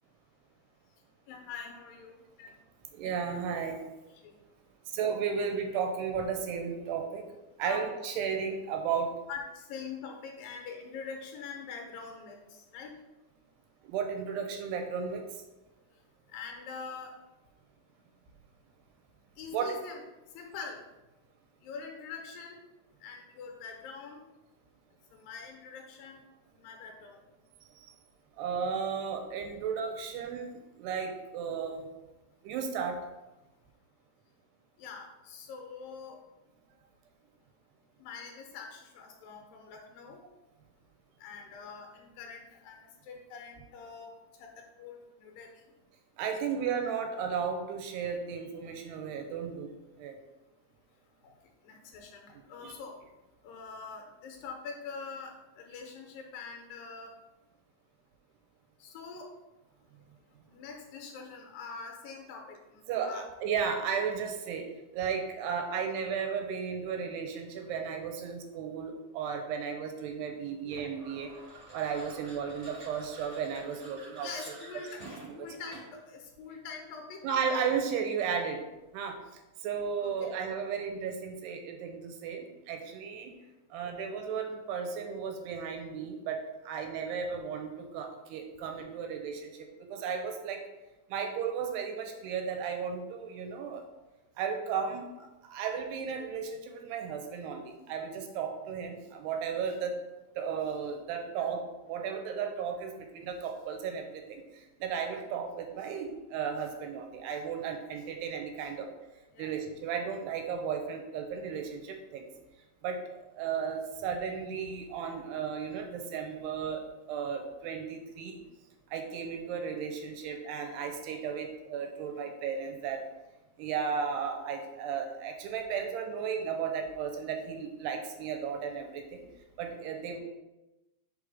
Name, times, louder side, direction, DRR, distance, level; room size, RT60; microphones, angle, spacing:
voice 1, 1.3-2.5 4.1-4.4 7.6-7.8 9.3-12.9 16.3-17.1 19.4-20.0 20.3-20.9 21.6-22.6 23.0-24.2 25.1-26.2 26.6-27.2 34.8-36.2 38.0-40.2 41.2-44.1 44.4-45.6 46.2-46.3 51.2-51.3 51.6-53.0 53.4-57.1 58.8-59.3 60.5-63.3 74.2-77.2 80.0-80.4 101.4-101.5 109.3-109.5, left 5 dB, 75° left, 2 dB, 2.4 m, -44 dB
voice 2, 2.9-3.8 4.9-7.2 7.6-9.1 13.8-15.4 19.5-19.7 27.8-28.0 28.4-31.9 32.4-33.0 46.2-50.1 52.6-52.7 62.9-64.7 64.9-71.3 71.7-74.3 75.2-75.5 77.2-78.6 78.9-83.3 83.7-86.4 86.6-90.6 91.1-93.8 94.4-100.0 100.4-108.9 109.4-112.3 112.8-113.0 113.3-116.8 117.1-118.4 118.9-123.0 123.6-129.2 129.6-130.2, right 6 dB, 90° right, 5 dB, 2.9 m, -34 dB
sound 1, 70.7-76.1, right 2 dB, 40° right, 2.2 m, -49 dB
5.4 x 5.0 x 5.3 m, 1.0 s
omnidirectional pair, 4.7 m